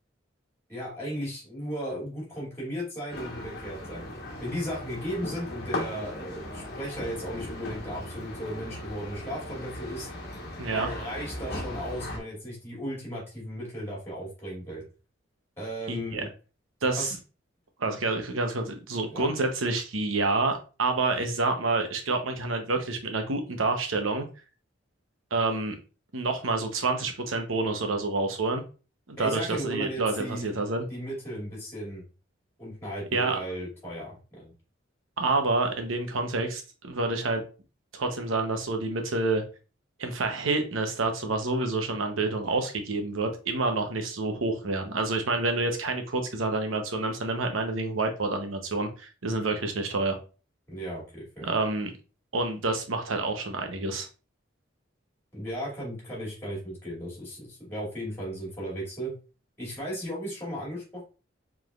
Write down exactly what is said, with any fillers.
Ja, eigentlich nur gut komprimiert sein und gut erklärt sein. Wenn die Sachen gegeben sind und der äh, Sprecher jetzt auch nicht unbedingt der absolute menschengewordene Schlaftablette ist, ja, reicht das schon aus, wenn man jetzt nicht die ultimativen Mittel dafür aufbringen will. Ähm, ja, das, also ganz kurz, so grundsätzlich ja, aber ich sag mal, ich glaube, man kann halt wirklich mit einer guten Darstellung ähm, nochmal so zwanzig Prozent Bonus oder so rausholen, dadurch, dass die Leute interessierter sind. Die Mittel ein bisschen unten halten, ja, weil teuer. Ja. Aber in dem Kontext würde ich halt trotzdem sagen, dass so die Mittel im Verhältnis dazu, was sowieso schon an Bildung ausgegeben wird, immer noch nicht so hoch werden. Also ich meine, wenn du jetzt keine Kurzgesagt-Animation nimmst, dann nimm halt meinetwegen Whiteboard-Animationen. Die sind wirklich nicht teuer. Ja, okay. Ähm, und das macht halt auch schon einiges. Ja, kann, kann, ich, kann ich mitgehen. Das ist, das wäre auf jeden Fall ein sinnvoller Wechsel. Ich weiß nicht, ob ich es schon mal angesprochen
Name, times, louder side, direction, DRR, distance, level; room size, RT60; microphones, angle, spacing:
voice 1, 0.7-4.0 4.4-10.1 10.7-14.8 15.6-16.3 16.8-17.1 19.0-19.3 29.2-30.5 30.9-32.0 32.6-34.5 50.7-51.5 55.3-59.1 59.6-61.0, equal, 10° left, -5 dB, 2.6 m, -36 dB
sound 1, 3.1-12.2, left 1 dB, 50° left, 1.3 m, -38 dB
voice 2, 15.9-16.2 16.8-17.2 17.8-24.3 25.3-25.8 26.1-28.6 29.1-30.8 33.1-33.4 35.2-37.4 37.9-39.4 40.0-50.2 51.4-51.9 52.3-54.1, right 3 dB, 90° right, 5 dB, 0.9 m, -28 dB
5.0 x 3.8 x 2.4 m, 0.34 s
head